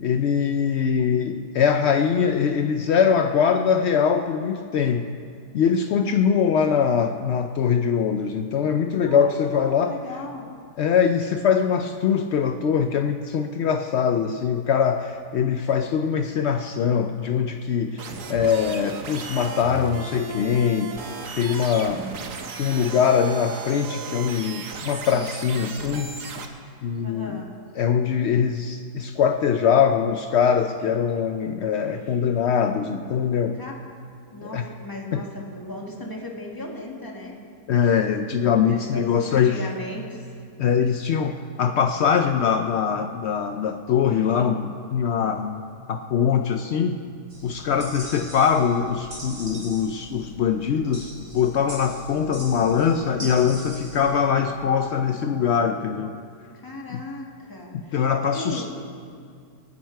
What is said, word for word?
Ele é a rainha, eles eram a guarda real por muito tempo. E eles continuam lá na, na Torre de Londres. Então é muito legal que você vai lá. É, e você faz umas tours pela torre que é muito, são muito engraçadas. Assim, o cara ele faz toda uma encenação de onde que é, putz, mataram não sei quem. Tem, uma, tem um lugar ali na frente que é um, uma pracinha assim. E é onde eles esquartejavam os caras que eram é, condenados. Então, meu... Nossa, mas nossa, Londres também foi bem violenta, né? É, antigamente esse negócio aí. É, eles tinham a passagem da, da, da, da torre lá, na a ponte assim, os caras decepavam os, os, os bandidos, botavam na ponta de uma lança e a lança ficava lá exposta nesse lugar, entendeu? Caraca! Então era para assustar.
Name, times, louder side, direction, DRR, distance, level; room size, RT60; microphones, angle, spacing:
voice 1, 0.0-5.1 5.5-10.0 10.8-22.0 22.6-26.1 26.8-27.4 27.8-33.6 34.5-34.6 35.1-35.2 37.7-39.7 40.6-47.0 47.4-56.2 56.9-57.0 57.9-58.7, left 7 dB, 70° left, 6 dB, 0.6 m, -22 dB
voice 2, 9.1-10.5 27.0-27.5 32.1-32.2 33.5-33.8 34.3-37.4 38.6-40.4 56.5-58.7, left 1 dB, 15° left, -1 dB, 1.8 m, -37 dB
sound 1, 18.0-26.4, right 4 dB, 75° right, 1.6 m, -35 dB
sound 2, 47.3-54.2, right 1 dB, 50° right, 4.2 m, -41 dB
25.0 x 9.4 x 4.5 m, 2.2 s
omnidirectional pair, 1.7 m